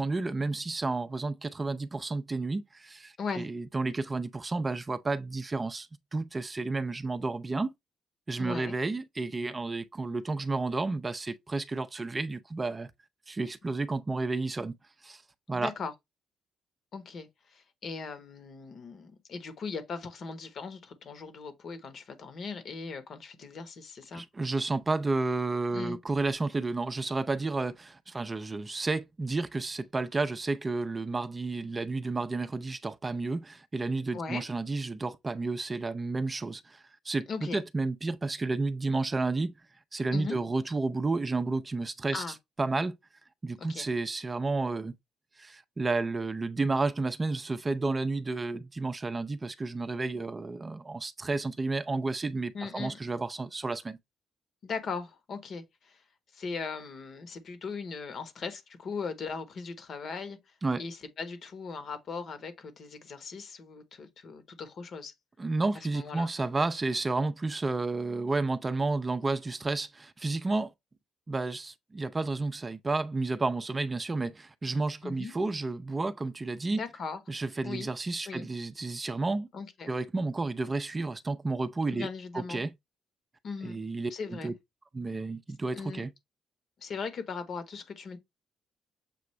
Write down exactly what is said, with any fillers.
nul, même si ça en représente quatre-vingt-dix pour cent de tes nuits Ouais. et dans les quatre-vingt-dix pour cent, bah, je vois pas de différence. Toutes, c'est les mêmes. Je m'endors bien, je me Ouais. réveille et et en et quand le temps que je me rendorme, bah, c'est presque l'heure de se lever. Du coup, bah, je suis explosé quand mon réveil, il sonne. Voilà. D'accord. OK et hem et du coup, il y a pas forcément de différence entre ton jour de repos et quand tu vas dormir et heu, quand tu fais de l'exercice, c'est ça? Je je sens pas de Mmh. corrélation entre les deux. Non, je saurais pas dire, heu, enfin, je je sais dire que c'est pas le cas. Je sais que le mardi la nuit de mardi à mercredi, je dors pas mieux et la nuit de dimanche Ouais. à lundi, je dors pas mieux. C'est la même chose. C'est OK. peut-être même pire parce que la nuit de dimanche à lundi, c'est la nuit Mmh de mh. retour au boulot et j'ai un boulot qui me Ah, stresse pas mal. Du coup, OK. c'est c'est vraiment, heu, la le le démarrage de ma semaine se fait dans la nuit de dimanche à lundi parce que je me réveille, heu, en «stress» entre guillemets, angoissé de mes Mmh performances mh. que je vais avoir sur sur la semaine. D'accord, OK. C'est, hem, c'est plutôt une, un stress du coup, heu, de la reprise du travail Ouais. et c'est pas du tout un rapport avec, heu, tes exercices ou te te toute autre chose, Non, à ce physiquement moment-là? ça va, c'est c'est vraiment plus, heu, ouais, mentalement, de l'angoisse, du stress. Physiquement, bah, il y a pas de raison que ça aille pas, mis à part mon sommeil bien sûr, mais je mange comme il Mmh. faut, je bois comme tu l'as dit, D'accord. je fais de Oui, l'exercice, je fais oui. des des étirements. OK. Théoriquement, mon corps, il devrait suivre tant que mon repos, il est Bien OK évidemment. et Mmh. il est C'est il peut vrai. mais il doit être OK. Mmh. C'est vrai que par rapport à tout ce que tu me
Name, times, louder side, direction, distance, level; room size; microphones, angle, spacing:
voice 1, 0.0-7.7 8.3-12.9 13.3-14.7 15.0-15.2 15.5-15.7 24.1-39.5 39.9-42.2 42.6-42.9 43.4-44.9 45.4-54.0 60.6-60.8 65.4-70.7 71.3-76.8 77.3-79.5 79.9-82.1 82.3-82.7 83.6-84.5 84.9-86.1, right 3 dB, 25° right, 0.4 m, -31 dB
voice 2, 3.2-3.5 8.4-8.8 15.5-15.9 16.9-24.2 25.7-26.0 34.1-34.4 37.3-37.6 40.1-40.4 42.1-42.4 43.6-43.9 52.5-53.0 54.6-56.0 56.3-60.4 60.8-65.1 65.7-66.3 75.0-75.3 76.7-77.2 77.6-77.9 78.3-78.5 79.5-79.9 81.9-82.6 83.4-83.8 84.1-84.5 85.7-86.0 86.8-88.2, left 5 dB, 60° left, 1.0 m, -39 dB
6.8 x 2.5 x 3.1 m
cardioid pair, 90°, 0 cm